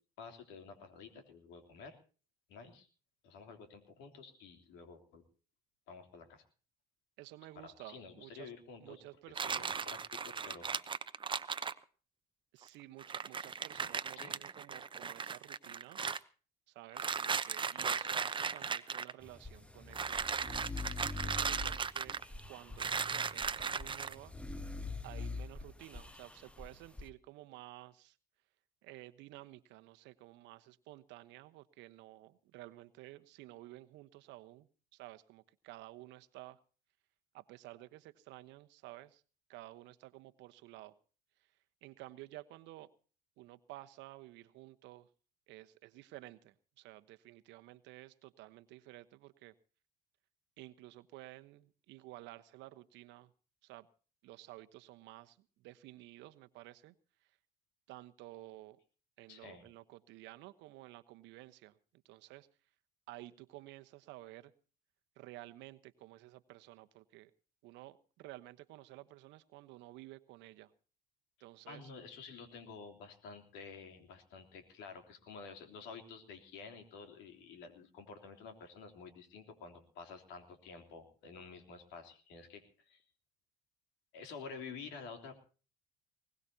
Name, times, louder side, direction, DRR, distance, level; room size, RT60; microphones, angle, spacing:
voice 1, 0.2-2.0 2.5-2.9 3.2-5.2 5.9-6.4 7.6-9.0 9.4-10.7 14.2-14.3 59.3-59.7 71.7-83.0 84.1-85.4, left 5 dB, 70° left, 5 dB, 3.4 m, -50 dB
voice 2, 7.2-8.5 8.8-9.9 12.5-16.0 16.7-20.7 21.2-22.2 22.5-24.3 25.0-28.2 28.8-36.6 37.3-39.2 39.5-40.9 41.8-42.9 43.4-45.1 45.5-49.5 50.6-53.3 53.6-53.9 54.2-56.9 57.9-58.8 59.2-61.8 62.0-62.5 63.1-64.5 65.2-67.3 67.6-70.7 71.4-71.9, right 17 dB, 65° right, 11 dB, 1.0 m, -53 dB
sound 1, 9.3-11.8 12.7-12.8 13.0-16.2 16.9-19.1 19.9-22.4 22.8-24.1, right 6 dB, 25° right, 0.8 m, -37 dB
sound 2, 19.2-27.1, left 3 dB, 5° left, 1.2 m, -45 dB
21.0 x 19.0 x 2.8 m, 0.38 s
hypercardioid pair, 70°, 20 cm